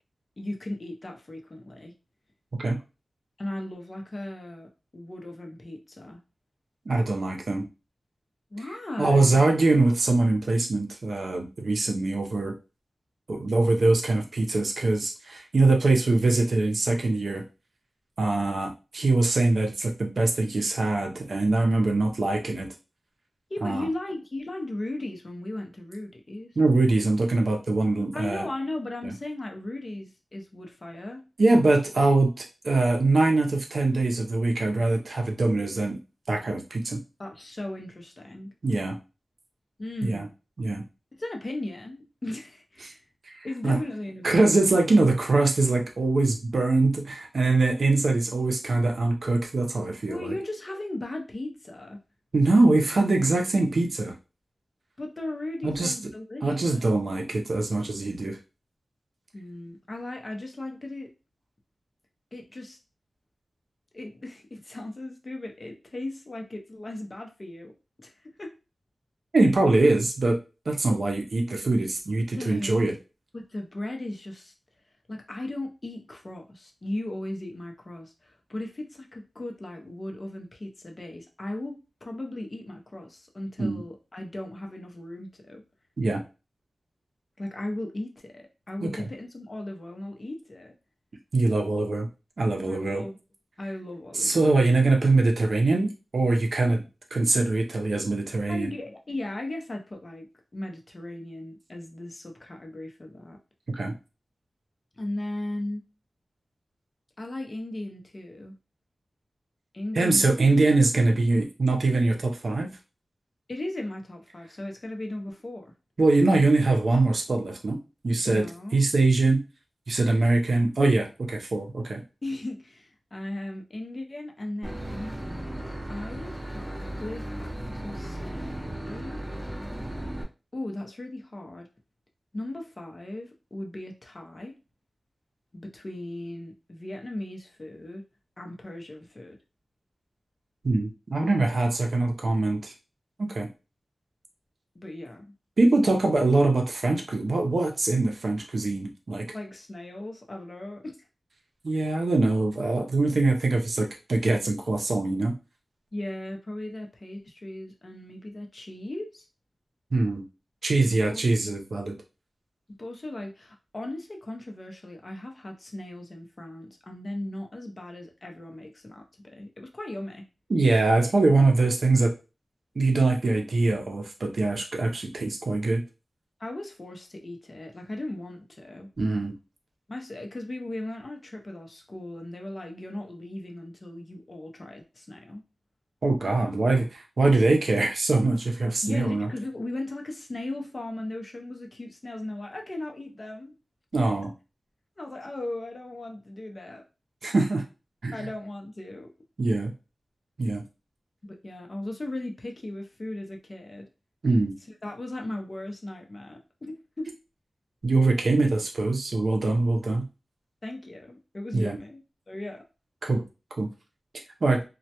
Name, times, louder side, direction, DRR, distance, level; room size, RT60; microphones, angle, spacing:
voice 1, 0.4-1.9 3.4-6.2 8.5-9.4 23.5-26.5 28.1-31.2 37.2-38.5 39.8-40.3 41.1-43.0 43.4-44.8 50.1-52.0 55.0-56.9 59.3-61.1 62.3-62.8 63.9-67.7 68.0-68.5 72.3-72.9 73.3-74.5 75.1-85.6 87.4-90.7 92.7-93.2 93.6-94.5 98.5-100.3 100.5-103.4 105.0-105.8 107.2-108.5 109.7-110.3 113.5-115.7 118.2-118.9 122.2-125.1 125.9-127.5 127.8-129.2 130.5-131.7 132.3-134.5 135.5-138.0 138.4-139.4 144.7-145.3 149.3-151.0 155.9-159.2 161.0-161.2 162.7-169.0 169.3-170.2 176.4-178.9 179.9-185.4 188.8-193.5 195.0-196.8 198.1-199.1 201.2-203.9 204.8-207.1 210.6-212.0 212.3-212.6, left 1 dB, 45° left, 2 dB, 0.6 m, -37 dB
voice 2, 6.9-7.6 9.0-12.5 13.3-17.4 18.2-22.7 23.6-23.9 26.6-28.5 29.0-29.1 31.4-32.3 32.6-36.0 36.3-37.0 38.6-39.0 40.0-40.3 40.6-40.8 42.8-42.9 43.3-43.8 44.2-50.3 52.3-54.1 55.6-55.9 56.4-58.4 69.3-70.4 70.7-72.9 83.6-83.8 86.0-86.2 88.8-88.9 91.3-92.1 92.4-93.0 94.1-96.8 97.1-98.7 103.7-103.9 110.0-112.7 116.0-117.8 118.0-118.4 118.7-119.4 119.9-122.0 140.6-142.7 143.2-143.5 145.6-149.3 151.6-155.4 159.9-160.2 160.6-162.0 170.5-172.1 172.8-175.8 179.0-179.3 186.0-189.3 193.9-194.3 197.2-197.6 198.0-198.2 199.4-199.7 200.4-200.6 204.2-204.5 207.8-210.1 211.5-211.8 213.0-213.2 213.6-213.7 214.4-214.6, right 2 dB, 70° right, 2 dB, 0.5 m, -23 dB
Boat Water vehicle / Engine, 124.6-130.2, right 1 dB, 20° right, 0.6 m, -36 dB
2.1 x 2.1 x 2.8 m, 0.30 s
wide cardioid pair, 65°, 0 cm